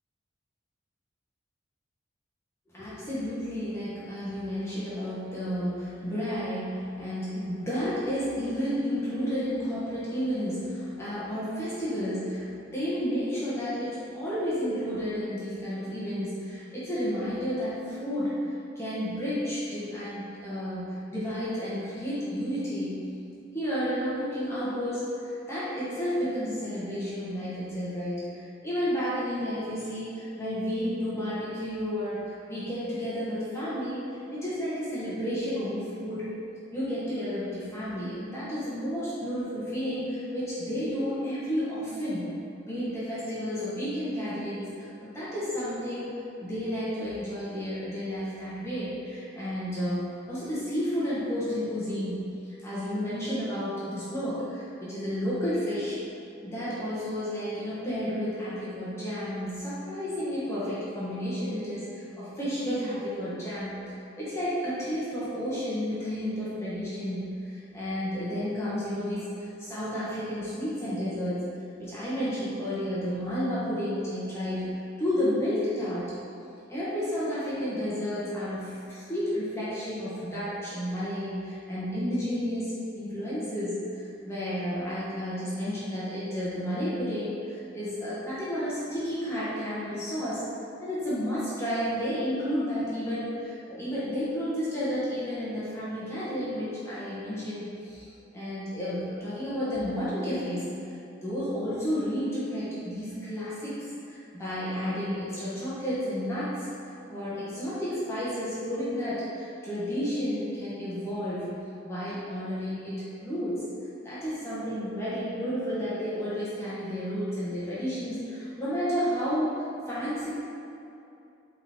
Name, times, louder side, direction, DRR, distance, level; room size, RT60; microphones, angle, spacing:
voice 1, 2.7-23.0 23.5-32.2 32.5-36.3 36.7-42.3 42.6-46.1 46.4-56.0 56.4-63.8 64.2-71.4 71.8-74.7 75.0-76.1 76.7-90.4 90.8-100.9 101.2-106.7 107.1-111.5 111.8-113.6 114.0-119.5 119.9-120.3, equal, 15° left, -10 dB, 1.5 m, -31 dB
7.8 x 4.1 x 4.4 m, 2.7 s
head